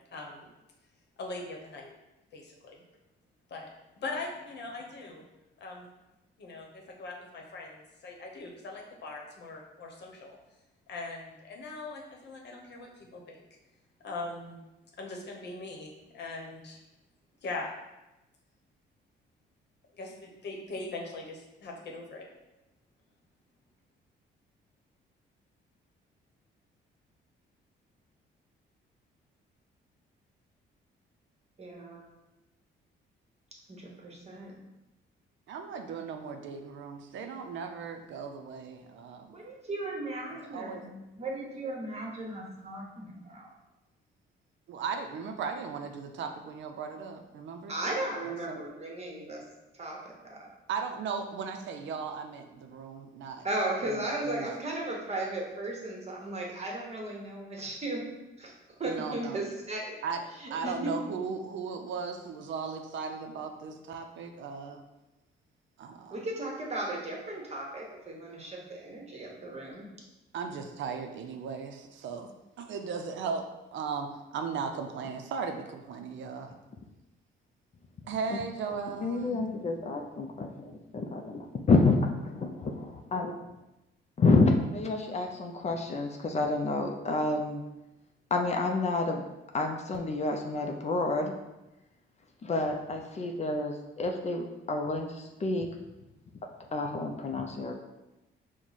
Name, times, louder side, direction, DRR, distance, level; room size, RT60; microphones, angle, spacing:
voice 1, 0.1-0.5 1.2-1.9 2.3-2.8 3.5-3.7 4.0-5.2 5.6-5.9 6.4-10.4 10.9-13.4 14.0-14.6 15.0-16.8 17.4-17.7 20.0-22.3, left 3 dB, 60° left, 0 dB, 0.9 m, -41 dB
voice 2, 31.6-32.0 33.7-34.5 39.3-43.5 47.7-49.4 49.8-50.5 53.4-58.0 58.4-59.9 60.4-60.9 66.1-69.8, right 2 dB, 30° right, -1 dB, 1.1 m, -36 dB
voice 3, 35.5-39.3 40.3-40.8 44.7-47.8 48.2-48.6 50.7-53.5 53.8-54.5 58.9-59.4 60.0-60.2 60.5-64.8 65.8-66.2 70.3-72.3 72.6-73.4 73.7-76.5 78.1-79.4, right 5 dB, 70° right, 5 dB, 0.5 m, -37 dB
voice 4, 79.0-83.3 84.2-87.6 88.3-89.2 89.5-91.3 92.4-95.7 96.7-97.7, left 3 dB, 35° left, 2 dB, 0.4 m, -29 dB
4.5 x 2.1 x 4.0 m, 0.99 s
cardioid pair, 90°, 20 cm